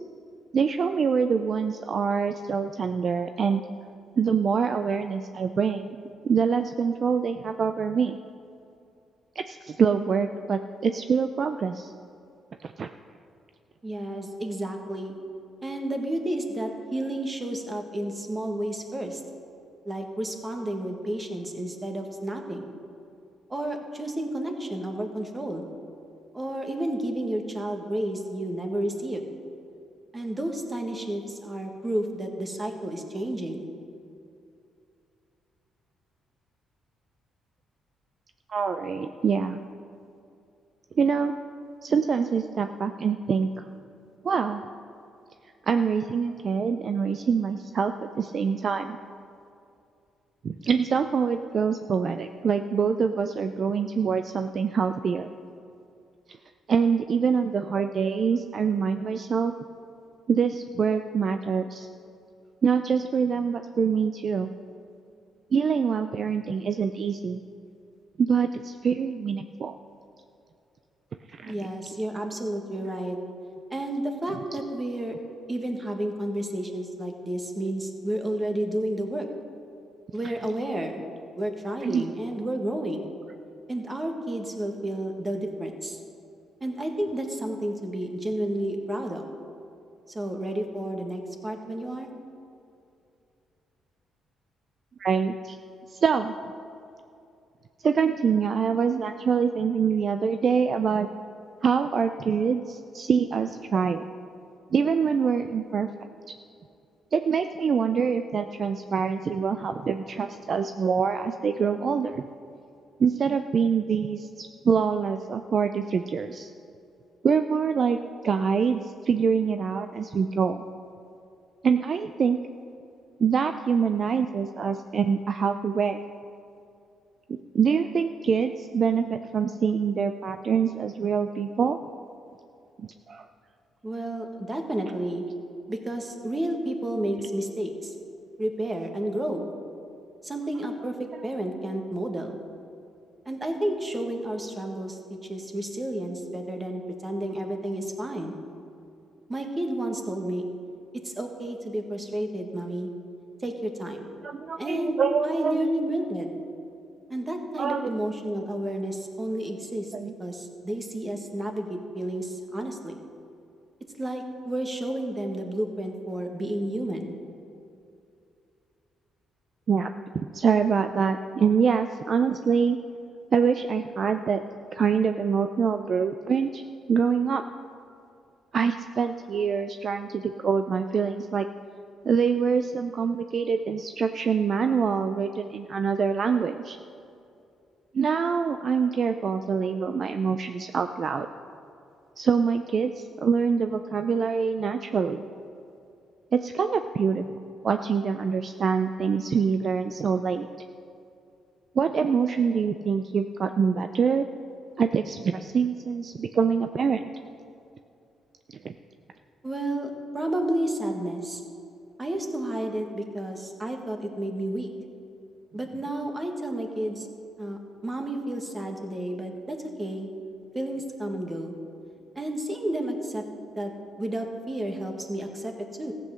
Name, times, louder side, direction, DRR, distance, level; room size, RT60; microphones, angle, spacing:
voice 1, 0.5-3.6 4.2-6.0 6.2-8.2 9.4-11.9 12.6-12.9 38.5-39.6 41.0-41.3 41.8-43.5 44.2-44.6 45.7-49.0 50.4-55.3 56.7-59.5 60.3-61.9 62.6-64.5 65.5-67.4 68.2-69.7 71.3-71.5 80.2-80.3 81.8-82.0 95.0-95.6 95.9-96.3 97.8-101.1 101.6-104.1 104.7-105.9 106.3-106.4 107.1-112.2 113.0-116.5 117.2-118.0 118.2-120.6 121.6-122.4 123.2-126.0 127.5-131.8 132.8-133.3 154.2-155.5 157.6-157.9 159.9-160.1 169.7-172.8 173.3-174.4 174.7-176.6 176.9-177.4 178.5-181.5 182.0-186.8 187.9-191.3 192.2-195.2 196.3-197.4 197.6-200.5 201.8-204.3 204.8-207.0 208.6-208.7, right 6 dB, 50° right, 8 dB, 0.4 m, -25 dB
voice 2, 13.8-15.2 15.6-19.2 19.9-22.7 23.5-25.7 26.3-29.2 30.1-33.7 71.5-73.2 73.7-75.2 75.5-79.3 80.1-81.0 81.3-83.1 83.7-86.0 86.6-89.3 90.1-92.1 133.8-135.2 135.7-137.9 138.4-139.5 140.2-142.4 143.3-148.4 149.3-150.4 150.9-152.9 153.4-154.1 154.6-156.3 157.1-159.9 160.2-162.9 164.0-167.2 209.4-211.4 212.0-214.7 215.5-217.1 217.4-220.1 220.6-221.6 222.2-223.2 223.5-223.7 224.0-225.9, right 1 dB, 20° right, 4 dB, 1.6 m, -31 dB
14.5 x 7.7 x 6.4 m, 2.6 s
cardioid pair, 90°, 0 cm